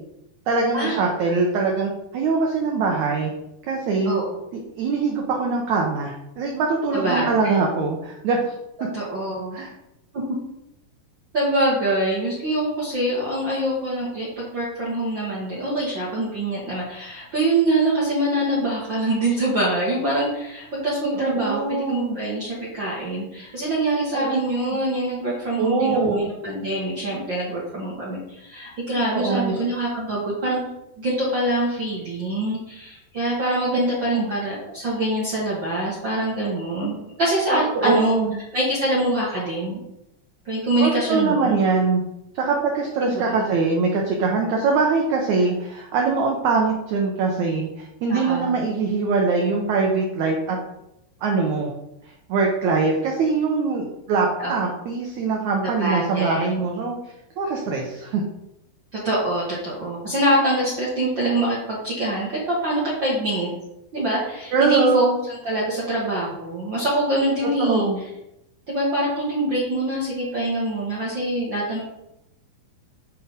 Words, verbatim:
Talagang Ah. shuttle, talagang ayoko kasi ng bahay kasi Oo. ti hinihigop ako ng kama, like matutulog lang talaga Sabagay. ako ga Totoo. Sabagay, maski ako kasi ang ayoko ng eh, 'pag work from home naman din, okey siya convenient naman. Pero yun nga lang kasi mananaba ka lang din sa bahay, yung parang pagtapos magtrabaho puwede kang Oo. magpahinga siyempre kain. Kasi nangyari sa'kin Talagang yun, yung nag-work from home din ako oh. ngayong pandemic, siyempre nag-work from home kami. Ay grabe sabi ko Oo. nakakapagod parang ganito pala ang feeling, kaya parang maganda pa rin para sa ganyan sa labas, parang gano'n. Kasi sa ano, Totoo. makikisalamuha ka din, may Oo, totoo komunikasyon naman mo. 'yan. Tsaka pagka 'Di stress ka ba? kasi, may kachikahan ka sa bahay kasi, alam mo ang pangit diyan kasi, hindi mo na Oo. maihihiwalay yung private life at ano mo, work life. Kasi yung Oo. laptop, P C ng company nasa bahay Sabagay. mo, so nakaka-stress. Totoo, totoo. Kasi nakakatanggal stress din talagang makipagchikahan kahit papaano kahit five minutes, 'di ba? Hindi yung True. focus lang talaga sa trabaho. Mas ako gano'n din, eh. Totoo. 'Di ba parang konting break muna, sige pahinga muna kasi lahat ng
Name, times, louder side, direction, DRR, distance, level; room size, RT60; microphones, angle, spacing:
voice 1, 0.5-3.3 3.7-4.2 4.8-8.5 9.5-9.7 21.1-22.2 24.1-24.8 25.6-26.3 29.1-29.6 33.7-33.8 34.1-34.3 37.5-38.3 40.8-42.0 42.3-50.6 51.2-51.7 52.3-57.0 57.4-58.2 64.5-65.2 67.6-68.0, right 4 dB, 85° right, 0 dB, 1.6 m, -22 dB
voice 2, 6.9-7.6 8.9-9.6 10.1-10.2 11.3-30.6 31.0-38.2 38.5-39.8 40.4-41.6 43.0-43.5 48.1-48.5 54.4-54.5 55.6-56.5 59.0-63.5 63.9-68.1 68.7-71.8, right 1 dB, 65° right, -6 dB, 1.1 m, -24 dB
8.5 x 5.7 x 3.6 m, 0.87 s
omnidirectional pair, 4.7 m